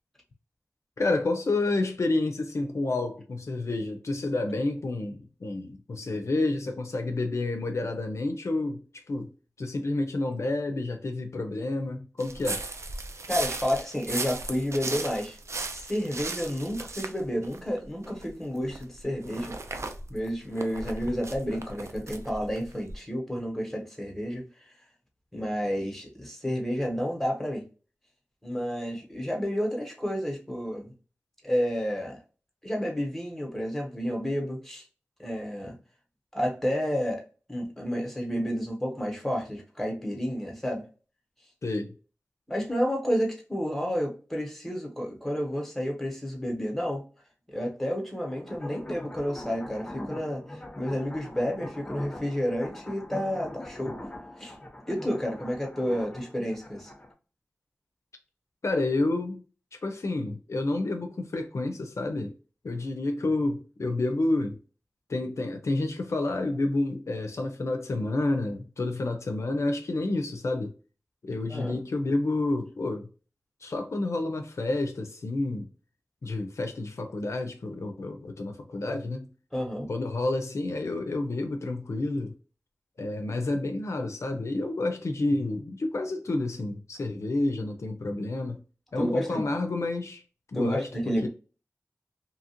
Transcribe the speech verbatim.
Cara, qual a sua experiência assim com álcool, com cerveja? Tu se dá bem com, com, com cerveja? Você consegue beber moderadamente ou, tipo, tu simplesmente não bebe, já teve problema? Como que é? Cara, te falar que assim, eu já fui de beber mais. Cerveja eu nunca fui de beber, nunca, nunca fui com gosto de cerveja. Meus, meus amigos até brincam, né? Que eu tenho paladar infantil por não gostar de cerveja, mas cerveja não dá pra mim. Mas eu já bebi outras coisas, tipo. É, já bebi vinho, por exemplo, vinho eu bebo. É, até hum, mas essas bebidas um pouco mais fortes, tipo caipirinha, sabe? Sei. Mas não é uma coisa que, tipo, ó, eu preciso, co- quando eu vou sair, eu preciso beber. Não. Eu até ultimamente eu nem bebo quando eu saio, cara. Eu fico na. Meus amigos bebem, eu fico no refrigerante e tá, tá show. E tu, cara, como é que é a tua, tua experiência com isso? Cara, eu, tipo assim, eu não bebo com frequência, sabe? Eu diria que eu, eu bebo. Tem, tem, tem gente que fala, ah, eu bebo é, só no final de semana, todo final de semana. Eu acho que nem isso, sabe? Eu diria Ah, que eu bebo, pô, só quando rola uma festa, assim, de festa de faculdade, que eu, eu, eu, eu tô na faculdade, né? aham. Quando rola assim, aí eu, eu bebo tranquilo. É, mas é bem raro, sabe? E eu gosto de, de quase tudo, assim. Cerveja, não tenho problema. É Tu um pouco gosta, amargo, mas tu gosto. gosta Por daquele, quê?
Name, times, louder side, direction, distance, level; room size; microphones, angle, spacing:
voice 1, 1.0-8.8 9.1-9.3 9.6-12.6 41.6-41.9 58.6-59.4 59.7-62.3 62.6-64.6 65.1-70.7 71.2-73.1 73.6-75.7 76.2-79.3 79.9-82.3 83.0-88.6 88.9-90.2 90.5-90.9 91.2-91.3, left 2 dB, 70° left, 0.4 m, -29 dB
sound 1, 12.2-18.3 18.6-23.0, right 3 dB, 65° right, 0.4 m, -37 dB
voice 2, 13.3-15.4 15.7-19.6 20.1-24.5 25.3-27.6 28.4-30.9 31.4-32.2 32.6-34.8 35.2-35.8 36.3-40.8 42.5-47.0 47.5-54.0 54.4-54.6 54.9-56.9 71.5-71.8 79.5-79.9 89.0-89.4 90.5-91.3, equal, 5° left, 1.0 m, -30 dB
sound 2, 48.3-57.1, left 1 dB, 25° left, 0.7 m, -42 dB
2.8 x 2.4 x 2.8 m
wide cardioid pair, 60°, 5 cm